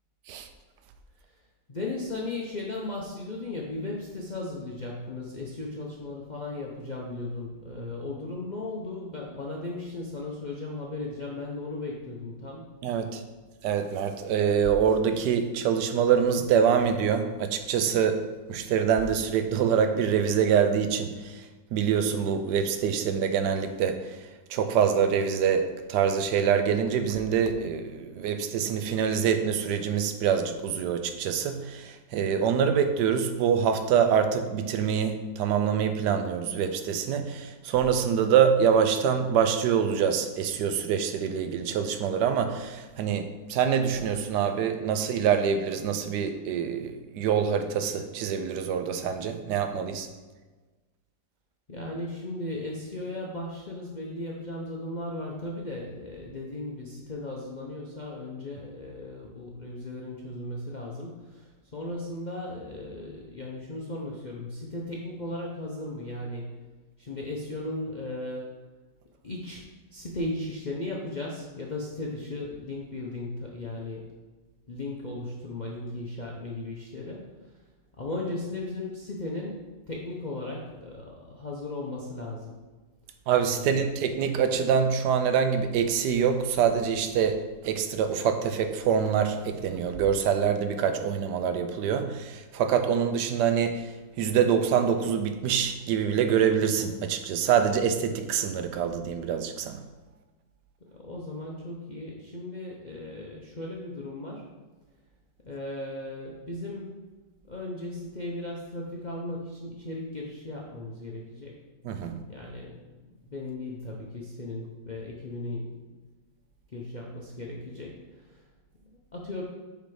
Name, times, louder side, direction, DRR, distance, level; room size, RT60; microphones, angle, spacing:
voice 1, 1.7-12.7 51.7-66.6 67.0-68.5 69.2-69.6 69.9-74.1 74.7-77.6 78.0-82.6 83.5-83.9 100.9-104.5 105.4-107.0 107.5-111.6 112.3-115.7 116.7-118.4 118.9-119.4, left 2 dB, 50° left, -3 dB, 0.5 m, -36 dB
voice 2, 12.8-13.2 13.6-21.4 21.7-24.2 24.5-50.1 83.3-93.9 94.2-99.8 111.8-112.2, right 7 dB, 85° right, 8 dB, 1.2 m, -25 dB
6.9 x 3.9 x 4.8 m, 1.3 s
omnidirectional pair, 1.8 m